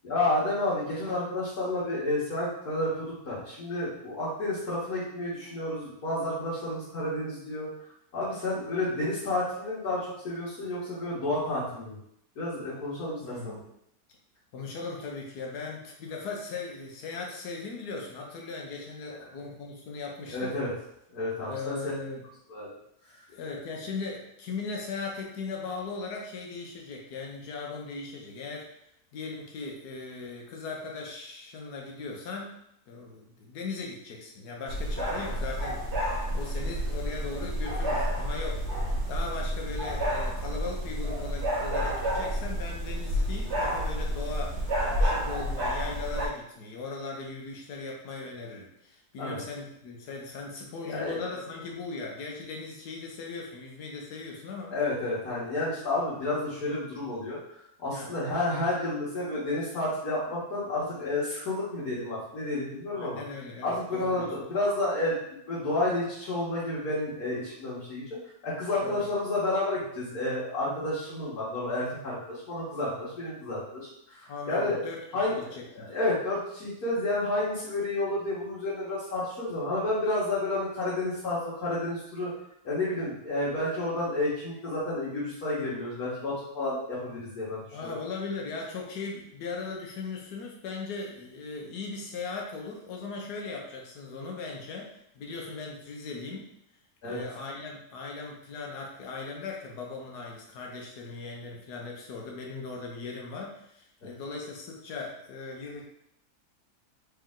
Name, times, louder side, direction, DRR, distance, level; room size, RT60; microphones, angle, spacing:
voice 1, 0.0-7.7 8.1-12.0 12.4-13.6 20.3-20.7 21.1-21.8 22.5-22.7 49.2-49.4 50.8-51.3 54.7-57.4 57.8-63.2 63.6-68.0 68.4-73.6 74.1-74.2 74.5-74.8 75.1-82.3 82.7-87.9 97.0-97.2, left 2 dB, 75° left, -9 dB, 1.8 m, -30 dB
voice 2, 13.2-13.6 14.5-20.5 21.5-22.2 23.3-28.7 29.1-32.6 32.9-44.6 45.0-54.8 57.9-58.1 63.0-64.4 68.8-69.1 74.3-75.9 87.7-96.4 97.0-105.8, left 4 dB, 90° left, -1 dB, 1.4 m, -38 dB
sound 1, 34.7-46.3, equal, 50° right, 1.0 m, -30 dB
3.5 x 3.3 x 3.6 m, 0.75 s
omnidirectional pair, 1.7 m